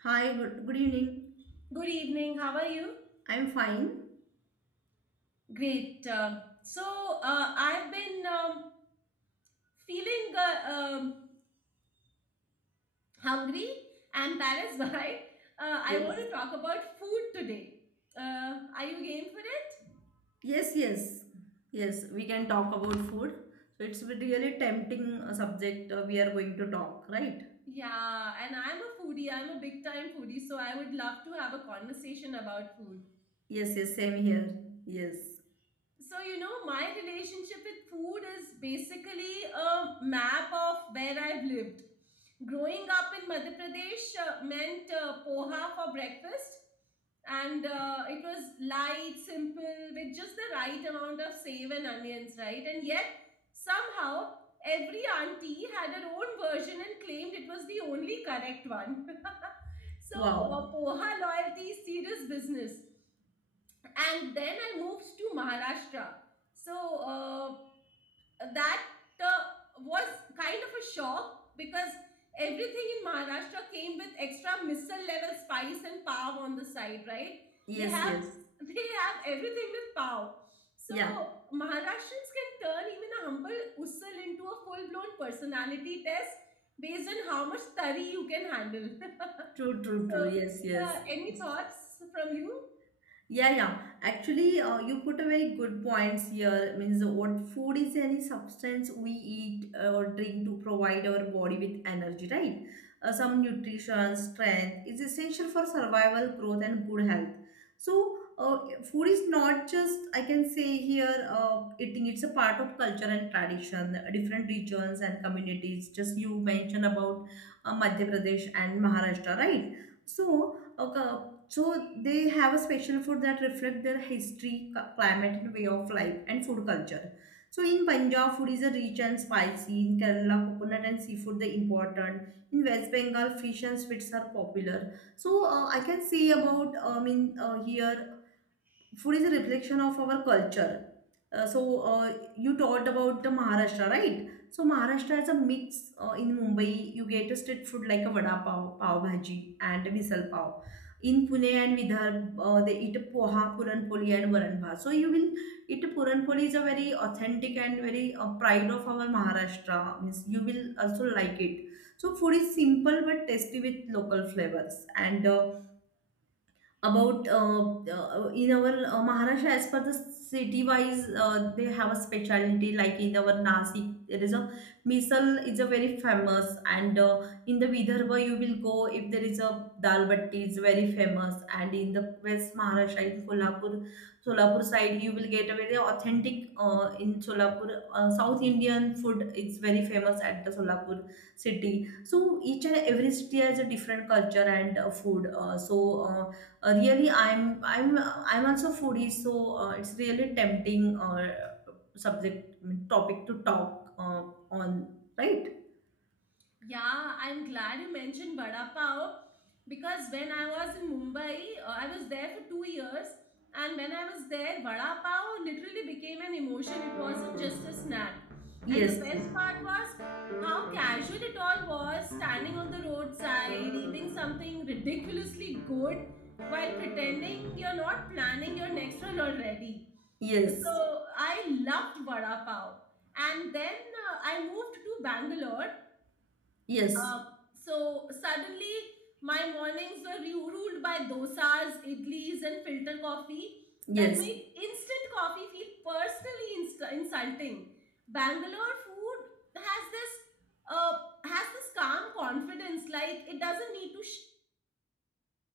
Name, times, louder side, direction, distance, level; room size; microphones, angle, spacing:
voice 1, 0.0-1.4 3.3-4.1 15.9-16.1 20.4-21.2 21.7-23.4 23.8-27.4 33.5-35.2 60.1-60.5 77.7-78.2 80.9-81.2 89.6-90.9 93.3-107.3 107.9-119.9 120.2-127.1 127.6-134.9 135.2-138.1 139.0-140.8 141.3-144.3 144.6-145.7 146.0-150.6 151.0-161.6 162.0-165.6 166.8-191.0 191.4-201.6 202.0-204.9 205.2-205.5 218.7-219.3 230.2-230.7 236.7-237.1 243.9-244.3, right 4 dB, 75° right, 0.5 m, -29 dB
voice 2, 1.7-3.0 5.5-8.6 9.9-11.2 13.2-13.8 14.1-17.7 18.1-19.7 27.7-33.0 36.1-41.7 42.4-46.5 47.2-53.1 53.7-54.3 54.6-62.7 64.0-66.2 66.7-67.6 68.4-68.9 69.2-72.0 72.3-77.4 77.7-78.2 78.6-80.3 80.9-86.3 86.8-89.5 90.1-90.3 90.7-91.7 92.0-92.7 206.6-209.2 209.7-213.1 213.5-218.2 218.7-219.9 220.4-226.0 226.5-229.8 230.4-232.7 233.1-235.7 236.9-237.2 237.7-238.9 239.2-243.5 243.9-247.6 248.1-249.3 249.5-250.2 250.7-254.2, right 1 dB, 10° right, 0.6 m, -36 dB
sound 1, 216.7-229.6, right 1 dB, 55° right, 1.5 m, -43 dB
10.5 x 3.7 x 3.4 m
head